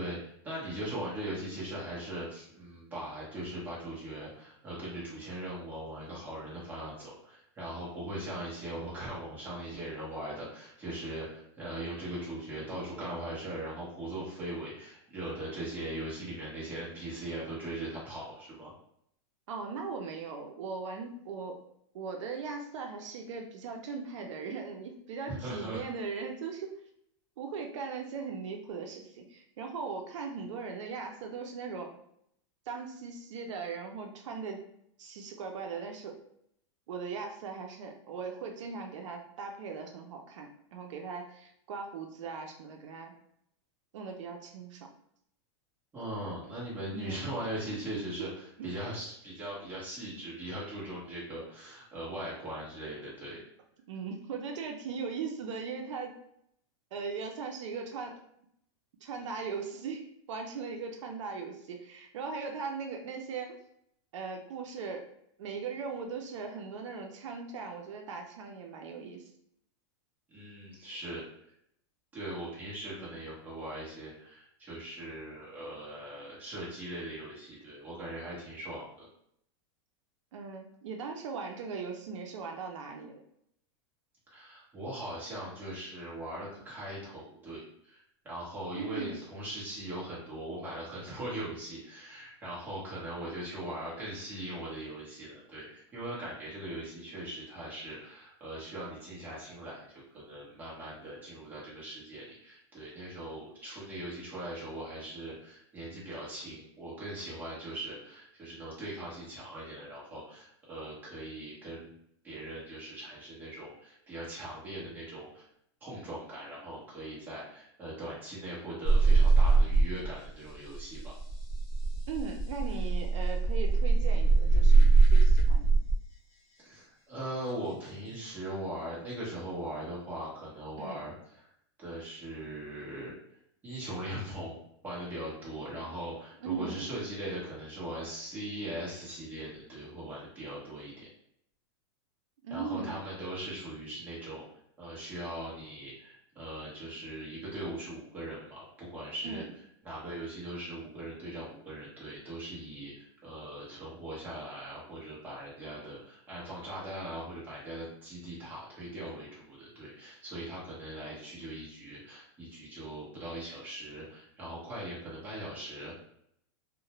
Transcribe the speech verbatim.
对，那你就是玩这游戏，其实还是嗯，把就是把主角呃跟着主线任务往一个好人的方向走，然后不会像一些我看网上一些人玩的，就是呃用这个主角到处干坏事儿，然后胡作非为，惹得这些游戏里面那些 N P C 啊都追着他跑，是吗？哦，那我没有，我玩我我的亚瑟还是一个比较正派的人，你比较体面的人，就是不会干那些很离谱的事情。然后我看很多人的亚瑟都是那种脏兮兮的，然后穿的奇奇怪怪的，但是我的亚瑟还是我会经常给他搭配的很好看，然后给他刮胡子啊什么的，给他弄得比较清爽。嗯，那你们女生嗯。玩游戏确实是比较比较比较细致，比较注重这个呃外观之类的，对。嗯，我觉得这个挺有意思的，因为它呃也算是一个穿穿搭游戏，完成了一个穿搭游戏。然后还有它那个那些呃故事，每一个任务都是很多那种枪战，我觉得打枪也蛮有意思。嗯，是。对，我平时可能也会玩一些，就是呃射击类的游戏，对，我感觉还挺爽的。嗯，你当时玩这个游戏你是玩到哪里了？我好像就是玩了个开头，对，然后因为嗯同时期有很多，我买了很多游戏，然后可能我就去玩更吸引我的游戏了，对，因为我感觉这个游戏确实它是，呃，需要你静下心来，就可能慢慢的进入到这个世界里。对，那时候出那个游戏出来的时候，我还是年纪比较轻，我更喜欢就是就是那种对抗性强一点的，然后呃，可以跟别人就是产生那种比较强烈的那种碰撞感，然后可以在呃短期内获得非常大的愉悦感的这种游戏吧。嗯，那你呃可以推荐一个，就是你最喜欢的。呃，我平时玩那个时候玩的话，可能玩嗯的是英雄联盟玩的比较多，然后如果是嗯。射击类的，可能是玩 C S 系列的，对，会玩的比较多一点。然后他们嗯。都是属于是那种呃需要你呃就是一个队伍是五个人嘛，不管是嗯。哪个游戏都是五个人对战五个人，对，都是以呃存活下来啊，或者把人家的安放炸弹啊，或者把人家的基地塔推掉为主的，对，所以他可能来去就一局，一局就不到一小时，然后快一点可能半小时，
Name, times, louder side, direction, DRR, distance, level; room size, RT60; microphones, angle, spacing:
voice 1, 0.0-18.7 25.3-25.9 45.9-53.4 70.3-71.2 72.1-79.1 84.3-112.0 112.2-115.5 115.8-121.1 126.6-131.5 131.8-133.1 133.6-141.1 142.5-144.4 144.8-149.4 149.8-166.0, right 1 dB, 10° right, -7 dB, 1.0 m, -40 dB
voice 2, 19.5-21.6 21.9-26.7 27.4-31.9 32.7-34.6 35.0-36.2 36.9-43.1 43.9-44.9 46.9-47.2 48.6-48.7 53.9-56.2 56.9-58.2 59.0-63.6 64.1-65.0 65.4-69.3 73.0-73.1 80.3-83.2 88.7-89.2 122.1-125.7 130.8-131.0 136.4-136.9 142.4-143.1 149.2-149.5, right 5 dB, 85° right, 3 dB, 0.5 m, -39 dB
sound 1, 118.8-120.3 120.5-126.0 127.7-128.1, right 3 dB, 45° left, 0.7 m, -22 dB
2.5 x 2.1 x 2.9 m, 0.72 s
supercardioid pair, 160°, 15 cm